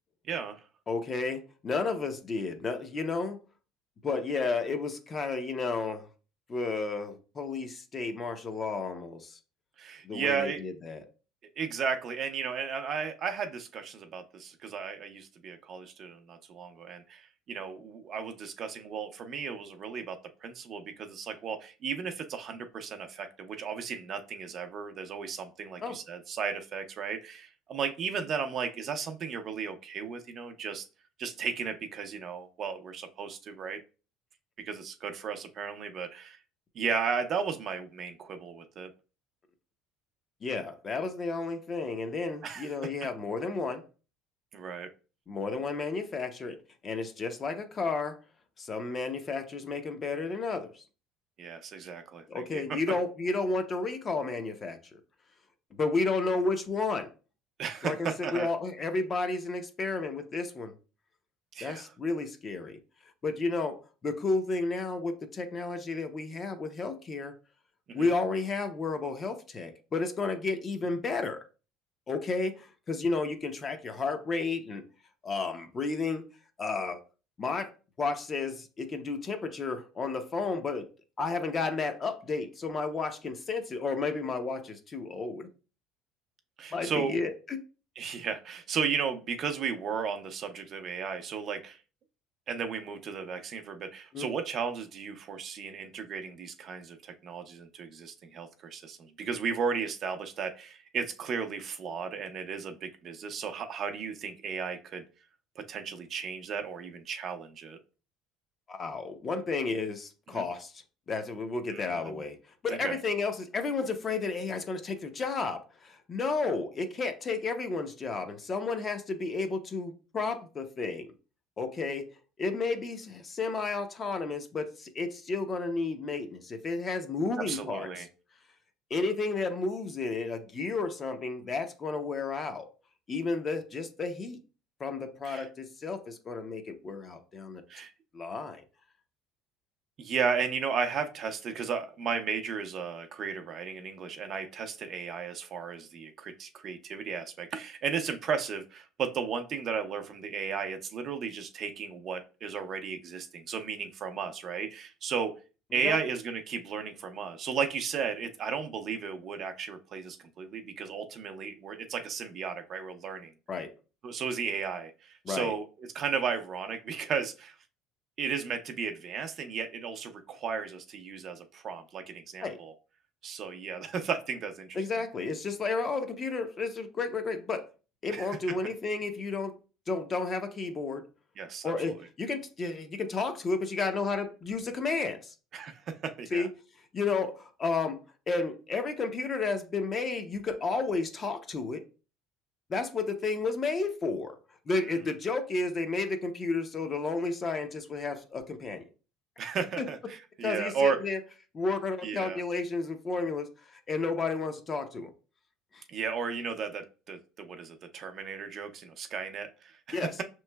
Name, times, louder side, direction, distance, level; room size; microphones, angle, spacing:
voice 1, 0.3-0.6 9.8-10.6 11.6-30.9 31.2-33.8 34.7-36.4 36.7-38.9 42.4-42.7 44.5-44.9 51.4-52.6 57.6-58.5 61.5-61.9 67.9-68.1 86.6-87.2 88.0-91.8 92.5-105.0 105.6-107.8 110.3-110.4 111.7-112.2 112.7-113.0 127.5-128.1 135.2-135.5 137.7-137.9 140.0-155.3 155.7-163.3 164.0-167.5 168.2-172.7 173.2-174.8 178.1-178.3 181.4-181.9 185.5-186.5 194.8-195.0 199.4-201.0 202.0-202.4 205.9-210.2, right 6 dB, 45° right, 0.6 m, -34 dB
voice 2, 0.9-3.4 4.0-6.1 6.5-9.4 10.0-11.0 25.8-26.0 40.4-43.8 45.3-46.6 46.8-48.2 48.6-50.8 52.3-55.0 55.7-57.1 57.8-60.7 61.6-62.8 63.2-67.4 67.9-71.4 72.1-74.8 75.2-76.2 76.6-77.0 77.4-77.7 78.0-80.9 81.2-85.5 86.7-87.6 94.1-94.3 108.7-112.4 112.6-121.1 121.6-122.1 122.4-128.1 128.9-132.7 133.1-134.4 134.8-137.6 138.1-138.6 155.8-156.0 163.5-163.7 165.2-165.5 172.4-172.6 174.8-177.7 178.0-179.6 179.9-181.0 181.6-185.3 186.3-186.5 186.9-188.0 188.3-191.8 192.7-194.4 194.7-198.8 199.8-199.9 200.4-201.2 201.5-205.1 205.7-205.8 209.9-210.1, left 4 dB, 30° left, 0.6 m, -32 dB
5.5 x 3.0 x 2.2 m
cardioid pair, 115°, 0 cm